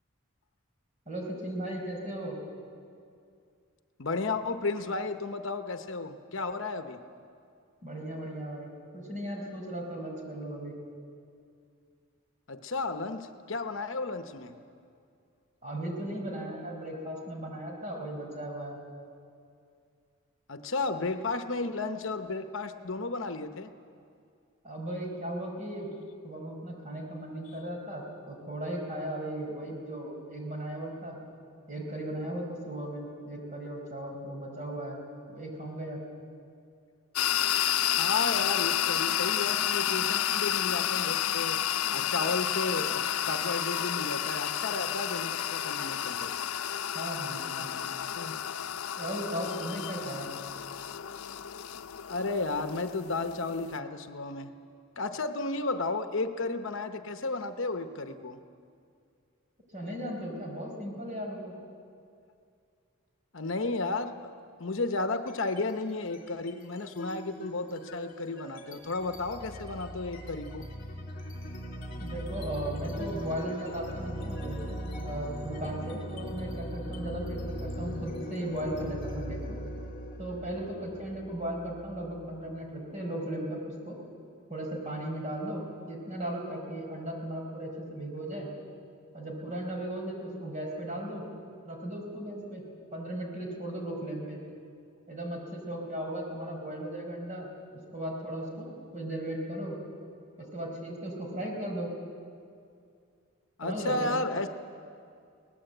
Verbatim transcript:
Hello Sachin भाई, कैसे हो? बढ़िया हूँ प्रिंस भाई। तुम बताओ कैसे हो, क्या हो रहा है अभी। बढ़िया बढ़िया भाई। कुछ नहीं यार, सोच रहा था लंच कर लूं अभी। अच्छा, लंच क्या बनाए हो लंच में। अभी तो नहीं बनाया यार, ब्रेकफास्ट में बनाया था, वही बचा हुआ है। अच्छा, ब्रेकफास्ट में ही लंच और ब्रेकफास्ट दोनों बना लिए थे। अब क्या हुआ कि सुबह में उतना खाने का मन नहीं कर रहा था, तो थोड़ा ही खाया। अभी वही जो एक बनाया हुआ था, एक करी बनाया हुआ था सुबह में। एक करी और चावल था, वो बचा हुआ है, वही खाऊंगा यार। हाँ यार, ये सही सही है कि न्यूट्रिशन भी मिल जाते हैं उससे। और चावल से कार्बोहाइड्रेट भी मिल जाता है, अच्छा रहता है दोनों का कॉम्बिनेशन तो। हाँ हाँ हाँ। तो और बताओ, तुमने क्या खाया? अरे यार, मैं तो दाल चावल ही खाया था सुबह में। अच्छा तुम ये बताओ, एक करी बनाए थे, कैसे बनाते हो एक करी को। अच्छा, नहीं जानते हो क्या? बहुत सिंपल है यार वो तो। नहीं यार, मुझे ज्यादा कुछ आइडिया नहीं है एक करी। मैंने सुना है कि तुम बहुत अच्छा एक करी बनाते हो, थोड़ा बताओ कैसे बनाते हो एक करी को। देखो, अ, मैं तो बॉयलर में लाता हूँ अ, दुकान से। तो मैं क्या करता हूँ, ज़्यादा प्रेफर करता हूँ खुद से ही बॉयल करने का अंडे को। तो पहले तो कच्चे अंडे को बॉयल करता हूँ, लगभग पंद्रह मिनट लगते हैं लो फ्लेम पर उसको। थोड़े से पानी में डाल दो, जितना डालो ताकि अंडा तुम्हारा पूरे अच्छे से भिगो जाए। और जब पूरा अंडा भिगो जाए तो उसको गैस पे डाल दो। रख दो उसको गैस पे, पंद्रह मिनट के लिए छोड़ दो लो फ्लेम पे। एकदम अच्छे से हो क्या होगा, तुम्हारा बॉयल हो जाएगा अंडा। उसके बाद थोड़ा उसको कुछ देर वेट करो। उसके बाद छील के उसको फ्राई कर दो। समझ रहे अच्छा हो तुम? यार,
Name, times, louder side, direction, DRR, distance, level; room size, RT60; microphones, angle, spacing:
voice 1, 1.0-2.4 7.8-10.7 15.6-18.8 24.6-25.9 26.2-31.2 31.7-35.0 35.3-36.0 46.9-47.9 48.9-50.3 59.7-61.5 72.0-74.6 75.0-79.6 80.2-83.6 83.8-84.0 84.5-88.5 89.1-91.2 91.6-92.6 92.9-94.4 95.1-97.5 97.9-99.8 100.5-101.9 103.6-104.2, right 1 dB, 35° right, 0 dB, 4.8 m, -36 dB
voice 2, 4.0-7.0 12.5-14.6 20.5-23.7 38.0-41.6 41.9-46.3 48.2-48.3 52.1-54.5 55.0-58.4 63.3-64.1 64.6-70.7 103.6-104.5, left 3 dB, 65° left, 8 dB, 0.9 m, -33 dB
sound 1, 37.2-53.8, left 10 dB, 90° left, 0.5 m, -31 dB
sound 2, 65.2-65.7 66.1-82.7, equal, 45° left, 3.5 m, -39 dB
22.5 x 19.0 x 8.0 m, 2.3 s
head